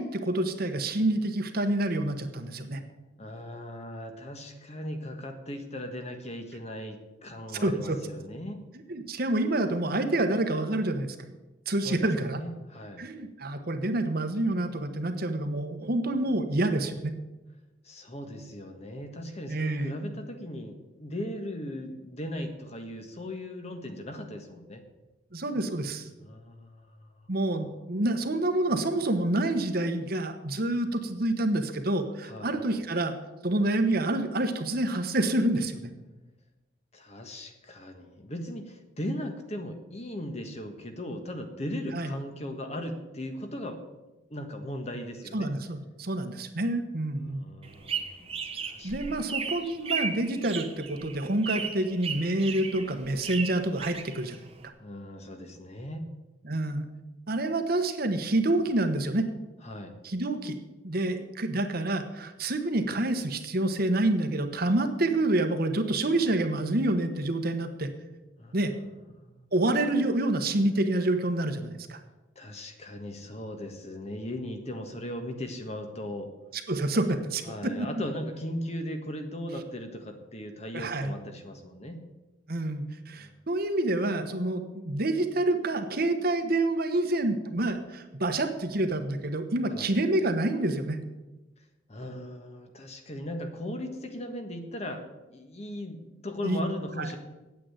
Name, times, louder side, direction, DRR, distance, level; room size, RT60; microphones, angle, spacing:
voice 1, 0.0-2.8 7.6-8.0 8.9-11.2 11.7-12.4 13.0-17.1 19.5-19.9 25.3-26.1 27.3-33.1 33.4-35.9 41.9-42.1 45.3-47.4 48.8-54.4 56.4-56.9 57.3-59.3 60.0-60.6 60.8-67.9 68.5-68.7 69.5-72.0 76.7-77.9 80.7-81.1 82.5-91.0 96.4-96.6 97.0-97.1, right 1 dB, 55° right, 7 dB, 1.2 m, -28 dB
voice 2, 3.2-8.6 11.8-13.0 17.8-24.8 26.2-27.3 32.2-32.5 36.9-43.8 44.3-45.5 47.2-48.3 48.6-48.9 54.8-56.1 59.6-59.9 68.4-68.8 69.3-69.5 72.3-76.3 77.5-82.0 83.2-83.3 89.7-89.9 91.9-95.0 95.3-97.2, left 1 dB, 35° left, 5 dB, 1.5 m, -38 dB
sound 1, 47.6-54.7, right 6 dB, 30° right, 1.1 m, -36 dB
8.9 x 8.5 x 9.2 m, 1.1 s
head